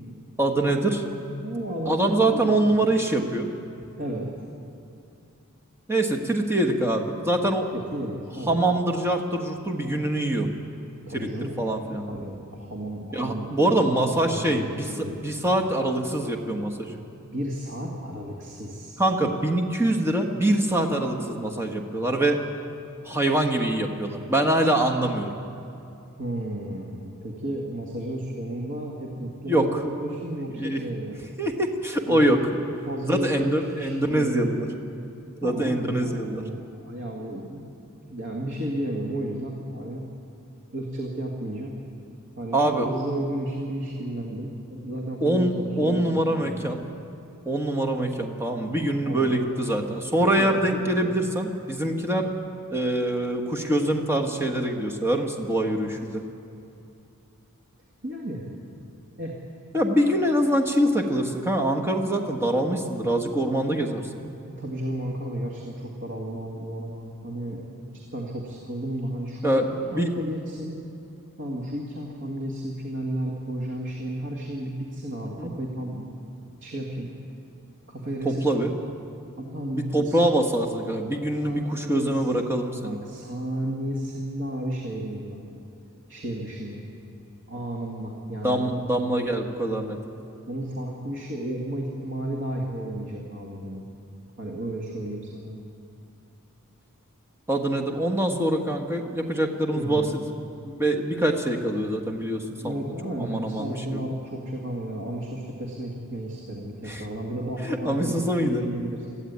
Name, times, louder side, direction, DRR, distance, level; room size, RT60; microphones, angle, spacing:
voice 1, 0.4-1.0 1.9-3.5 5.9-7.7 8.5-10.5 11.1-12.0 13.1-17.0 19.0-22.4 23.0-25.4 29.5-29.8 30.5-30.8 31.4-32.4 33.0-34.7 35.4-36.4 42.5-42.9 45.2-46.8 47.4-52.3 52.7-56.2 59.7-64.0 69.4-70.1 75.4-75.5 78.2-78.7 79.7-83.0 88.4-90.0 97.5-100.0 100.6-102.8 103.2-104.0 106.9-107.0 107.6-108.6, right 1 dB, 10° right, 2 dB, 1.4 m, -24 dB
voice 2, 1.4-2.5 4.0-4.5 7.7-8.6 11.1-11.5 12.1-15.3 17.3-19.0 26.2-31.2 32.1-32.5 32.9-34.6 35.4-37.6 38.1-40.1 40.7-41.7 42.4-46.7 49.1-49.5 50.3-51.2 58.0-58.5 59.2-59.4 64.5-67.9 68.1-69.6 69.9-70.8 71.4-76.1 76.6-77.1 77.9-78.7 79.4-80.1 81.3-82.5 82.8-85.4 86.1-86.8 87.5-88.8 90.5-93.8 94.4-95.5 99.7-100.2 102.6-109.1, right 1 dB, 60° right, -1 dB, 2.1 m, -33 dB
20.0 x 14.5 x 9.5 m, 2.7 s
head